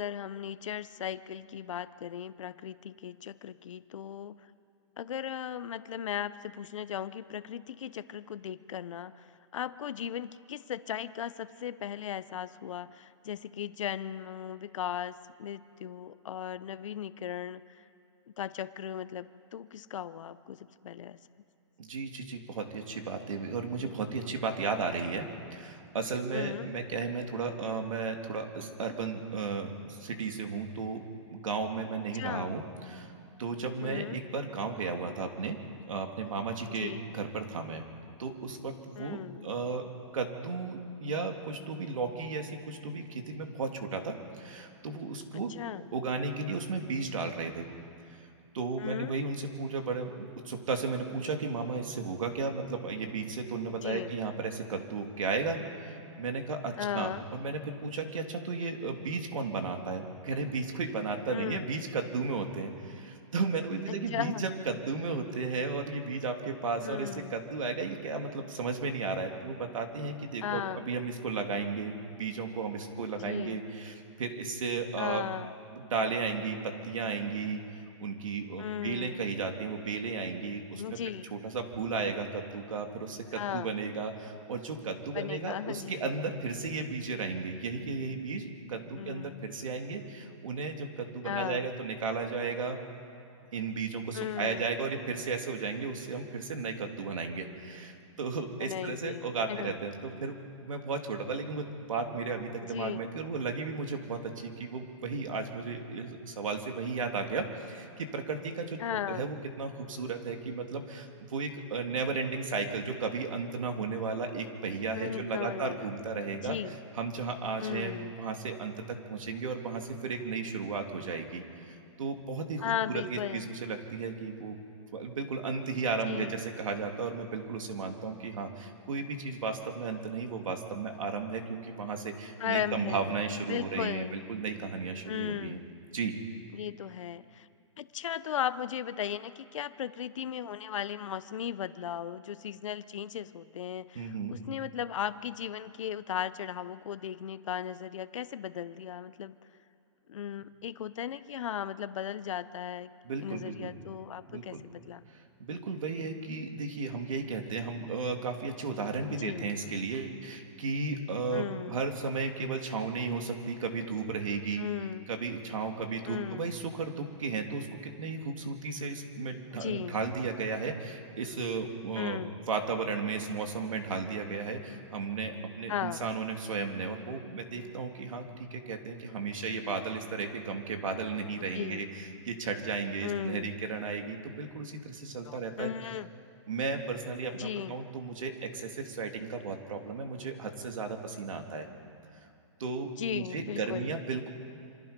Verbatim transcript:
अगर हम nature cycle की बात करें, प्रकृति के चक्र की, तो अगर अ, मतलब मैं आपसे पूछना चाहूँ कि प्रकृति के चक्र को देखकर ना आपको जीवन की किस सच्चाई का सबसे पहले एहसास हुआ? जैसे कि जन्म, विकास, मृत्यु और नवीनीकरण का चक्र, मतलब तो किसका हुआ आपको सबसे पहले एहसास? जी, जी, जी, बहुत ही अच्छी बात है और मुझे बहुत ही अच्छी बात याद आ रही है। असल में हुँ, मैं क्या है मैं थोड़ा अ, मैं थोड़ा इस अर्बन अ, सिटी से हूँ तो गाँव में मैं नहीं अच्छा। रहा हूँ। तो जब मैं हुँ, एक बार गाँव गया हुआ था अपने अ, अपने मामा जी के जी। घर पर था मैं। तो उस वक़्त वो हुँ, अ, कद्दू या कुछ तो भी लौकी ऐसी कुछ तो भी खेती में बहुत छोटा था। तो वो उसको अच्छा। उगाने के लिए उसमें बीज डाल रहे थे। तो मैंने हुँ, वही उनसे पूछा बड़े उत्सुकता से मैंने पूछा कि मामा इससे होगा क्या? मतलब ये बीज से तो उन्होंने बताया जी। कि यहाँ पर ऐसे कद्दू उग के आएगा। मैंने कहा अच्छा हाँ। और मैंने फिर पूछा कि अच्छा तो ये अ, बीज कौन बनाता है? कह रहे बीज कोई बनाता नहीं है, हुँ, बीज कद्दू में होते हैं। तो मैंने वही पूछा कि अच्छा। बीज जब कद्दू में होते हैं और ये बीज आपके पास है और इससे हुँ, कद्दू आएगा ये क्या मतलब समझ में नहीं आ रहा है। तो वो बताते हैं कि देखो अब हाँ। अभी हम इसको लगाएँगे, बीजों को हम इसको जी। लगाएँगे, फिर इससे अ, हाँ। डालें आएँगी, पत्तियाँ आएँगी, उनकी अ, बेलें हुँ, कही जाती हैं, वो बेलें आएँगी, उसमें जी। फिर छोटा-सा फूल आएगा कद्दू का, फिर उससे कद्दू हाँ, बनेगा और जो कद्दू बनेगा बनेगा। हाँ उसके जी। अंदर फिर से ये बीजें रहेंगे। यही के यही बीज कद्दू के अंदर हुँ, फिर से आएँगे, उन्हें जब कद्दू बनाया हाँ। जाएगा तो निकाला जाएगा, इन बीजों को सुखाया हुँ, जाएगा और ये फिर से ऐसे हो जाएँगे, उससे हम फिर से नए कद्दू बनाएँगे। तो इस तरह से बनाएँगे। उगाते रहते हैं। तो फिर मैं बहुत छोटा था लेकिन वो बात मेरे अभी तक दिमाग जी। में थी और वो लगी भी मुझे बहुत अच्छी कि वो वही आज मुझे इस सवाल से वही याद आ गया कि प्रकृति का जो चक्र है हाँ, वो कितना खूबसूरत है कि मतलब वो एक अ, नेवर एंडिंग साइकिल जो कभी अंत ना होने वाला एक पहिया है जो अंत लगातार होने घूमता रहेगा। जी। हम जहाँ आज हैं हुँ, वहाँ से अंत तक पहुँचेंगे और वहाँ से फिर एक नई शुरुआत हो जाएगी। तो बहुत ही हाँ, खूबसूरत ये बिल्कुल। चीज़ मुझे लगती है कि वो ब बिल्कुल अंत ही आरंभ है जी, जैसे कहा जाता है और मैं बिल्कुल उसे मानता हूँ कि हाँ, कोई भी चीज़ वास्तव में अंत नहीं, वो वास्तव में आरंभ है क्योंकि वहाँ से नई आराम है। संभावनाएँ शुरू हो रही हैं, बिल्कुल। बिल्कुल नई कहानियाँ शुरू हो रही हैं। हुँ, जी। ये तो है। अच्छा, तो आप मुझे ये बताइए ना कि क्या प्रकृति में होने वाले मौसमी बदलाव, जो सीज़नल चेंजेज़ होते हैं, हुँ, हुँ। उसने मतलब आपके जीवन के उतार-चढ़ावों को देखने का नज़रिया कैसे बदल दिया? मतलब उम, एक होता है ना कि हाँ, मतलब बदल जाता है बिल्कुल, नज़रिया, बिल्कुल। तो आपका बिल्कुल। कैसे बदला? बिल्कुल, वही है कि देखिए हम यही कहते हैं हम अ, काफ़ी अच्छे उदाहरण भी जी। देते हैं इसके लिए कि अ, हुँ, हर समय केवल छाँव नहीं हो सकती, कभी धूप रहेगी, हुँ, कभी छाँव, कभी धूप, तो वही हुँ, सुख और दुःख के हैं, तो उसको कितने ही खूबसूरती से इसमें ढा जी। ढाल दिया गया है, इस अ, हुँ, वातावरण में, इस मौसम में ढाल दिया गया है, हमने अपने हाँ, इंसानों ने स्वयं ने और वो मैं देखता हूँ कि हाँ, ठीक है, कहते हैं कि हमेशा ये बादल इस तरह के गम के बादल नहीं जी। रहेंगे, ये छँट जाएँगे, हुँ, सुनहरी किरण आएगी, तो बिल्कुल उसी तरह से चलता रहता है। हुँ, मैं पर्सनली अपना जी। बताऊँ तो मुझे एक्सेसिव स्वेटिंग का बहुत प्रॉब्लम है, मुझे हद से ज़्यादा पसीना आता है। तो जी, मुझे बिल्कुल। गर्मियाँ बिल्कुल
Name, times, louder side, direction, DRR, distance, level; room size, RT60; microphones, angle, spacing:
voice 1, 0.0-4.4 5.0-9.3 9.5-17.9 18.4-21.2 26.3-26.7 32.1-32.6 33.8-34.2 36.7-37.0 39.0-39.5 45.3-45.8 48.8-49.2 53.8-54.1 56.8-57.2 61.3-61.6 64.1-64.4 66.8-67.3 70.4-70.9 73.2-73.6 75.0-75.5 78.6-79.3 80.8-81.3 83.3-83.7 85.1-86.1 89.0-89.4 91.2-91.7 94.1-94.7 98.6-99.8 102.6-103.0 108.8-109.3 114.9-115.9 116.3-116.8 117.6-118.1 122.6-123.5 126.1-126.4 132.4-133.1 133.5-134.2 135.1-135.6 136.5-137.5 137.8-149.4 150.1-152.9 153.2-155.0 159.2-159.5 161.3-161.8 164.6-165.1 166.1-166.4 169.6-170.0 171.9-172.3 175.7-176.0 181.5-181.8 183.0-183.5 185.2-186.1 187.3-187.8 193.0-193.9, left 9 dB, 70° left, 14 dB, 0.8 m, -37 dB
voice 2, 21.8-31.0 31.3-33.1 33.4-35.6 35.9-37.8 38.2-39.8 40.1-45.5 45.8-47.7 48.1-48.3 48.5-75.2 75.7-81.0 81.3-92.8 93.5-100.3 100.6-108.8 109.1-116.6 116.9-124.6 124.9-135.6 135.9-136.1 143.9-144.3 153.0-153.7 154.3-154.6 155.1-164.7 165.1-185.7 186.5-191.7 192.6-194.3, right 4 dB, 85° right, 4 dB, 3.0 m, -34 dB
27.0 x 24.5 x 5.3 m, 2.6 s
hypercardioid pair, 150°, 17 cm